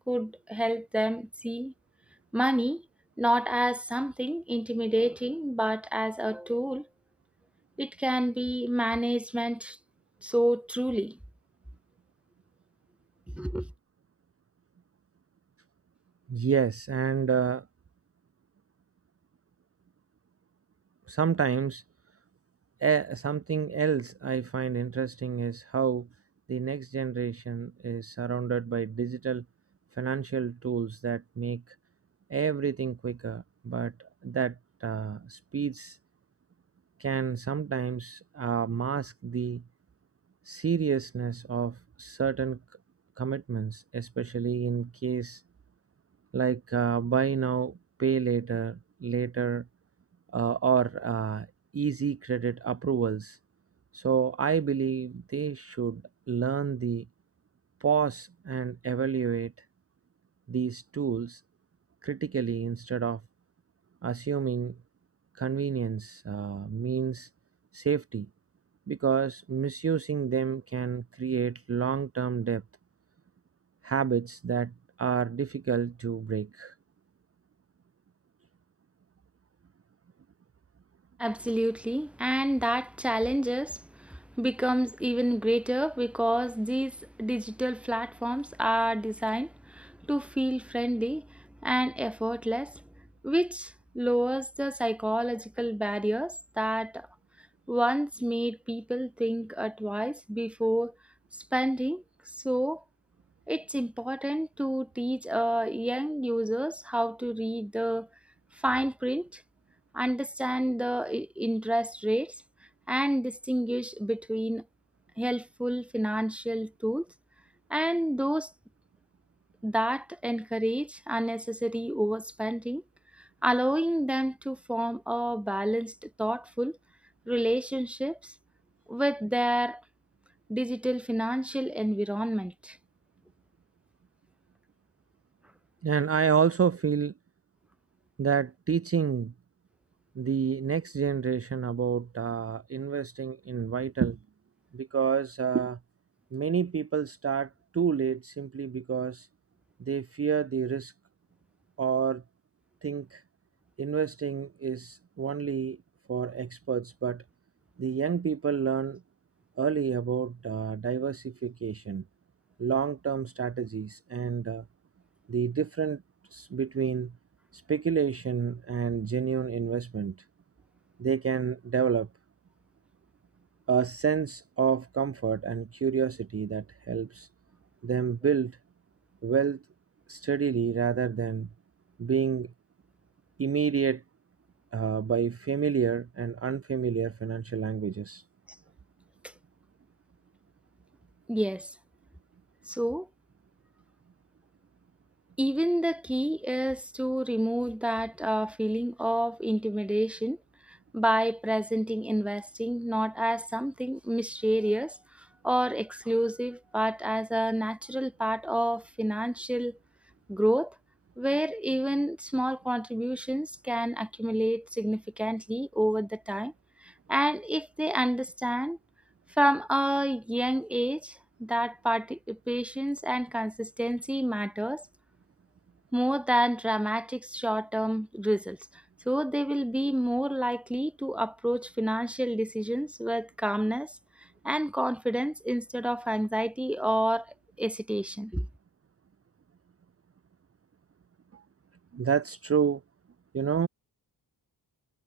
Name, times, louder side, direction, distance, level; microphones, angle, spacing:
voice 1, 0.1-1.7 2.3-2.8 3.2-6.9 7.8-9.8 10.2-11.2 13.3-13.7 81.2-92.8 93.2-97.1 97.7-100.9 101.3-102.0 102.4-102.8 103.5-108.1 108.6-109.4 109.9-112.3 112.9-114.6 115.2-117.1 117.7-118.5 119.6-122.8 123.4-126.8 127.3-128.3 128.9-129.8 130.5-132.8 191.3-191.7 192.7-193.1 195.4-200.4 200.7-209.8 210.3-210.8 211.2-216.5 216.8-218.8 219.4-224.8 225.9-234.0 234.4-238.5, right 1 dB, 5° right, 1.8 m, -29 dB
voice 2, 16.3-17.6 21.1-21.8 22.8-26.1 26.5-29.4 29.9-31.8 32.3-33.9 34.2-34.5 34.8-36.0 37.0-39.6 40.4-42.6 43.2-45.4 46.3-49.6 50.3-51.5 51.7-53.4 53.9-56.0 56.3-57.1 57.8-59.5 60.5-61.4 62.0-63.2 64.0-64.7 65.4-67.3 67.7-68.3 68.9-72.6 73.8-74.7 75.0-76.7 135.8-137.1 138.2-139.3 140.2-144.2 144.7-145.8 146.3-149.3 149.8-150.9 151.8-152.2 152.8-153.2 153.8-155.8 156.1-157.2 157.8-159.0 159.6-162.0 162.6-164.6 165.3-166.0 166.3-167.1 167.5-170.2 171.0-172.1 173.7-177.3 177.8-178.5 179.2-179.6 180.1-181.5 182.0-182.5 183.4-184.0 184.7-188.2 241.3-241.4 241.9-242.8 243.3-243.7, right 7 dB, 35° right, 0.7 m, -29 dB
wide cardioid pair, 165°, 43 cm